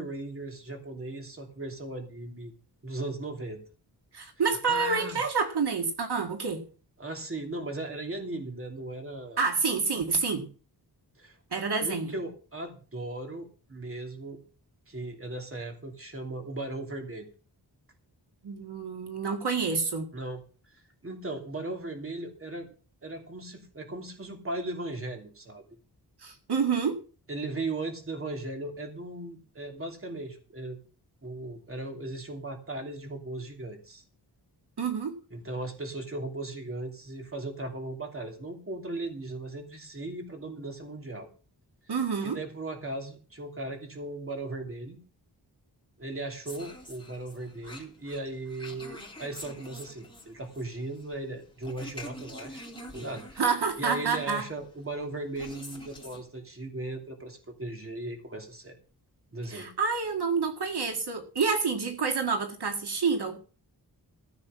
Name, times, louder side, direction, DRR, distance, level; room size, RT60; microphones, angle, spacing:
voice 1, 0.0-2.5 2.8-3.6 4.4-5.2 7.0-9.4 11.2-11.4 11.8-14.4 14.9-17.3 20.1-20.4 20.7-22.7 23.0-25.6 27.3-30.8 31.2-34.0 35.3-41.3 42.2-45.0 46.0-52.6 52.9-53.4 53.8-58.8 59.3-59.7, right 2 dB, 35° right, 3 dB, 2.9 m, -37 dB
voice 2, 4.1-6.6 9.4-10.5 11.5-12.1 18.4-20.1 26.2-27.0 34.8-35.2 41.9-42.4 53.4-54.4 59.5-63.4, right 5 dB, 75° right, 4 dB, 2.0 m, -28 dB
sound 1, 46.4-56.2, left 1 dB, 10° left, 3.5 m, -46 dB
14.5 x 7.9 x 5.7 m, 0.38 s
wide cardioid pair, 125°, 40 cm